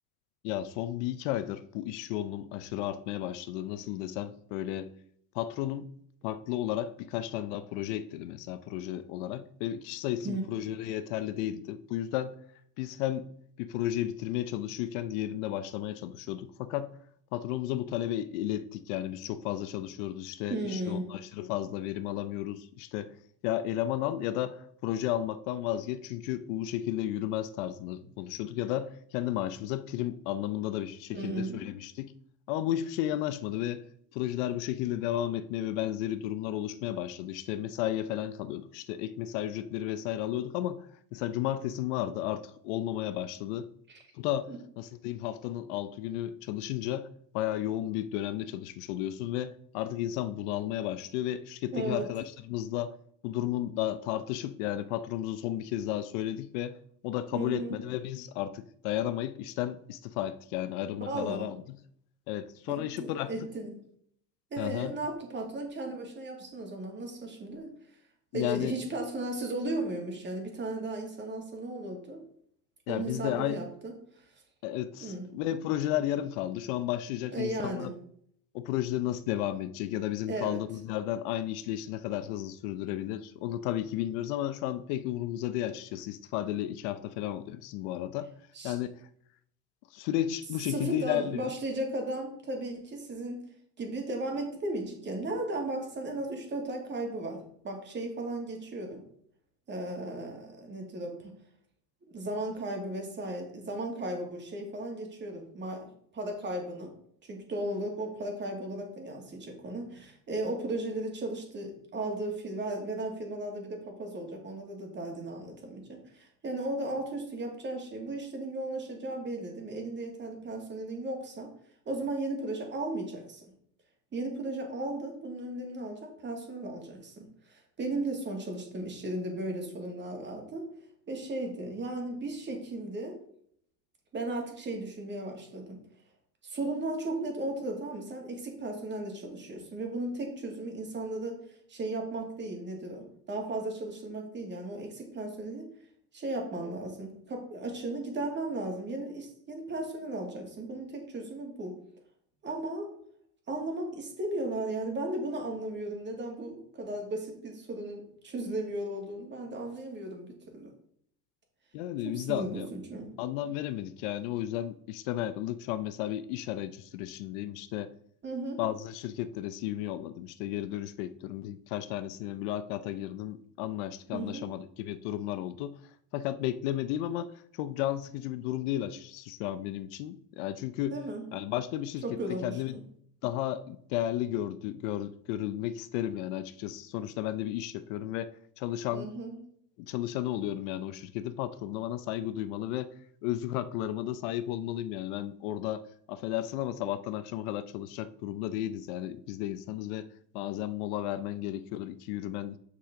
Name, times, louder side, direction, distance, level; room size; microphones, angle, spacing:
voice 1, 0.4-4.9 5.3-5.9 6.2-12.3 12.8-13.3 13.6-16.9 17.3-23.1 23.4-32.1 32.5-33.8 34.1-40.9 41.1-43.7 44.1-47.1 47.3-52.9 53.2-56.8 57.0-61.8 62.3-63.3 64.6-64.9 68.3-68.8 72.9-73.6 74.6-77.9 78.5-88.3 88.6-88.9 89.9-91.5 161.7-162.7 163.2-167.9 168.6-175.7 176.1-177.3 177.5-180.9 181.3-182.0 182.4-182.8 183.2-188.3 188.6-189.1 189.9-192.9 193.2-195.8 196.1-200.1 200.3-202.6, left 12 dB, 75° left, 0.7 m, -33 dB
voice 2, 20.5-21.1 31.1-31.6 43.9-44.0 44.5-44.6 51.7-52.1 57.3-57.8 61.0-61.5 62.7-63.7 64.5-67.7 68.3-72.2 72.9-74.2 75.0-75.3 77.3-77.9 80.3-80.6 88.5-88.8 90.7-93.4 93.8-99.0 99.7-101.3 102.1-106.9 107.2-121.5 121.9-123.5 124.1-130.7 131.1-133.2 134.1-135.8 136.4-141.4 141.7-145.7 146.1-151.8 152.4-152.9 153.5-160.7 162.0-163.1 168.2-168.6 174.1-174.4 180.9-181.2 182.0-182.8 188.9-189.4, right 2 dB, 30° right, 2.2 m, -36 dB
7.8 x 5.8 x 3.7 m
supercardioid pair, 125°, 36 cm